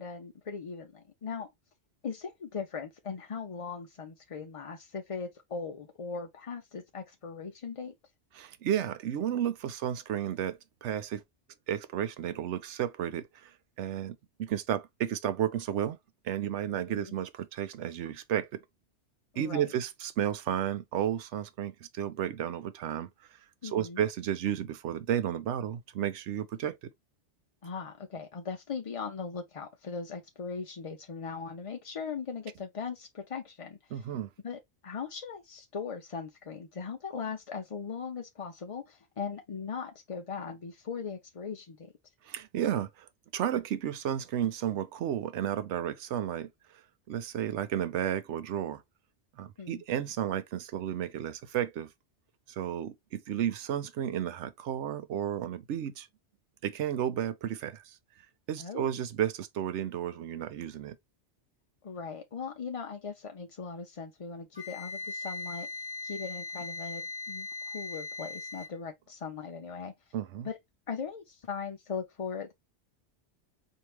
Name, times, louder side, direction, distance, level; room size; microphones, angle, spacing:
voice 1, 0.0-1.5 2.0-7.9 17.0-17.2 19.3-19.7 23.6-24.1 27.6-34.0 34.4-41.9 49.6-49.8 58.6-58.9 61.8-65.7 66.0-69.9 70.4-70.6 70.9-72.5, left 5 dB, 45° left, 0.4 m, -39 dB
voice 2, 8.4-11.2 11.7-16.0 16.2-18.6 19.4-23.1 23.7-26.9 33.9-34.3 42.3-43.1 43.3-46.5 47.1-48.8 49.4-51.9 52.5-56.1 56.6-58.0 58.5-61.0 70.1-70.5, right 10 dB, 90° right, 0.9 m, -32 dB
Wind instrument woodwind instrument, 64.5-68.7, left 3 dB, 5° right, 1.1 m, -39 dB
4.4 x 2.8 x 3.1 m
omnidirectional pair, 1.2 m